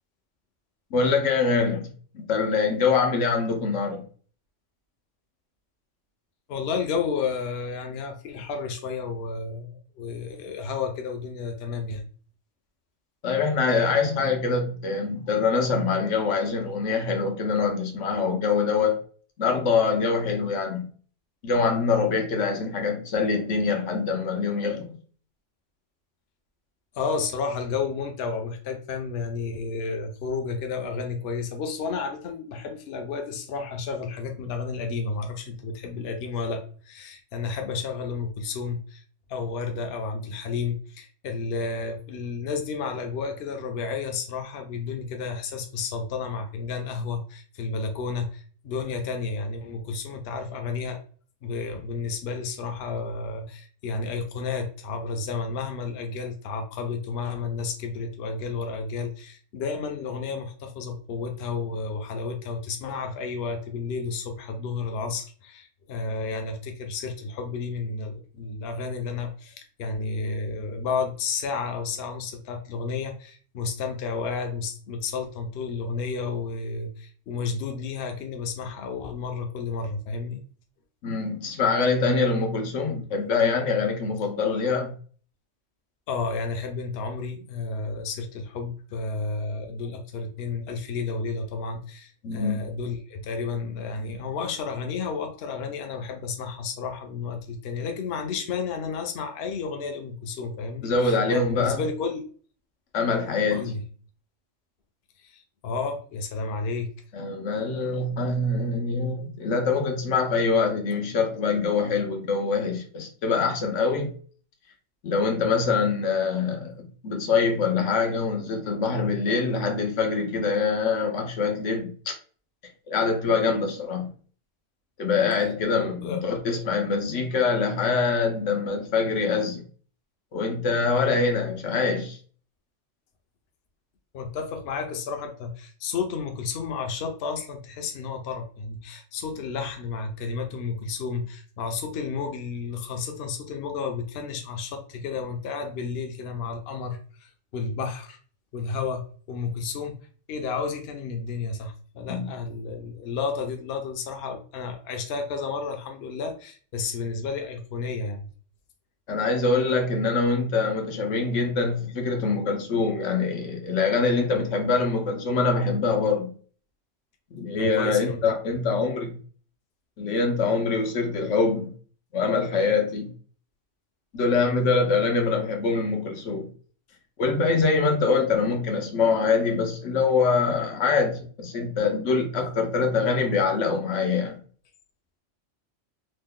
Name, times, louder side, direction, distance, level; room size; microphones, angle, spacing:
voice 1, 0.9-4.0 13.2-19.0 19.4-20.9 21.4-25.0 81.0-84.9 92.2-92.6 100.8-101.8 102.9-103.7 107.1-114.1 115.0-116.8 117.0-122.2 122.9-124.1 125.0-129.7 130.3-132.2 152.1-152.3 159.1-166.3 167.3-169.2 170.0-171.7 172.1-173.1 174.1-176.5 177.2-184.4, left 4 dB, 85° left, 1.1 m, -24 dB
voice 2, 6.5-12.1 26.9-39.0 39.3-51.0 51.4-80.4 86.1-102.2 103.5-103.8 105.2-106.9 126.0-126.2 134.1-148.2 148.5-150.0 150.3-158.3 167.5-168.2, left 4 dB, 65° left, 0.8 m, -31 dB
3.1 x 2.1 x 3.6 m
omnidirectional pair, 1.2 m